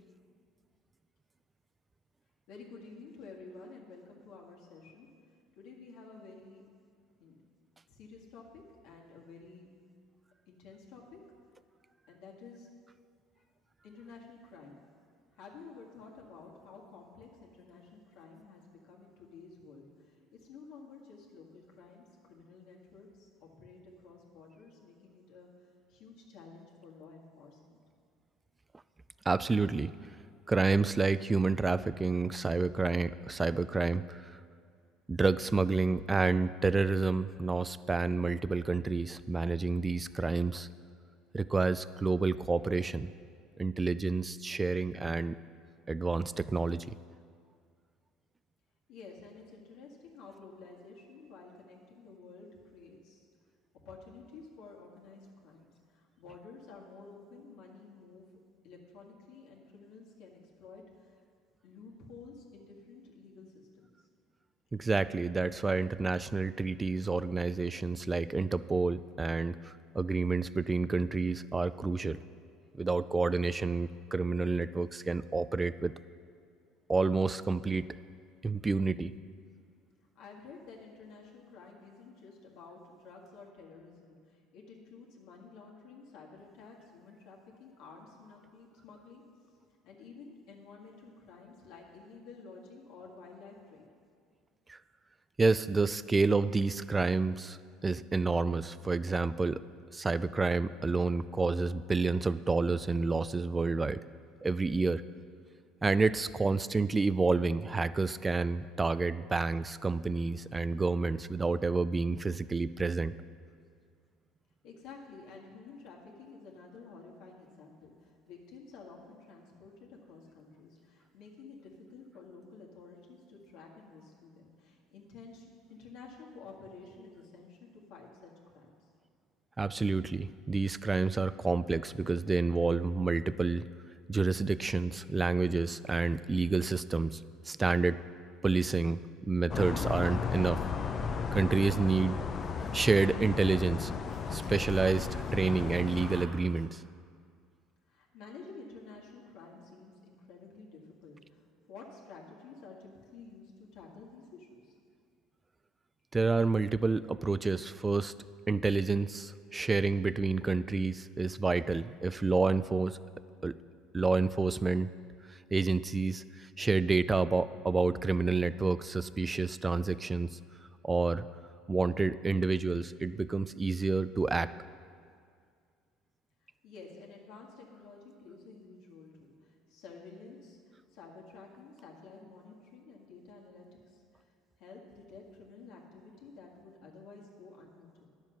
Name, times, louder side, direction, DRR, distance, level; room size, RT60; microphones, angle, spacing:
voice 1, 2.5-5.1 5.6-6.6 7.2-7.4 7.9-9.7 10.5-11.2 12.1-12.7 13.8-14.8 15.4-25.5 25.9-27.8 48.9-53.3 53.9-58.3 58.6-61.2 61.6-63.9 80.2-89.2 89.8-93.9 114.6-128.9 147.9-154.7 176.6-180.6 180.9-184.3 184.6-188.1, left 4 dB, 70° left, -1 dB, 1.8 m, -52 dB
voice 2, 29.3-29.9 30.5-34.2 35.1-40.7 41.3-43.1 43.6-45.4 45.9-46.9 64.7-72.2 72.8-75.9 76.9-77.9 78.4-79.1 94.7-94.8 95.4-99.6 99.9-104.0 104.4-105.0 105.8-113.1 129.6-133.7 134.1-137.2 137.5-138.0 138.4-139.0 139.3-140.6 141.3-142.2 142.7-143.9 144.3-146.8 156.1-158.1 158.5-163.0 163.4-163.6 163.9-164.9 165.5-170.4 170.8-171.3 171.7-174.5, right 4 dB, 20° right, 15 dB, 0.3 m, -29 dB
sound 1, 139.5-146.3, left 5 dB, 35° left, 0.6 m, -35 dB
sound 2, 142.3-143.0 144.0-146.9, right 3 dB, 45° right, 1.4 m, -50 dB
10.5 x 7.2 x 5.8 m, 2.2 s
supercardioid pair, 110°, 0 cm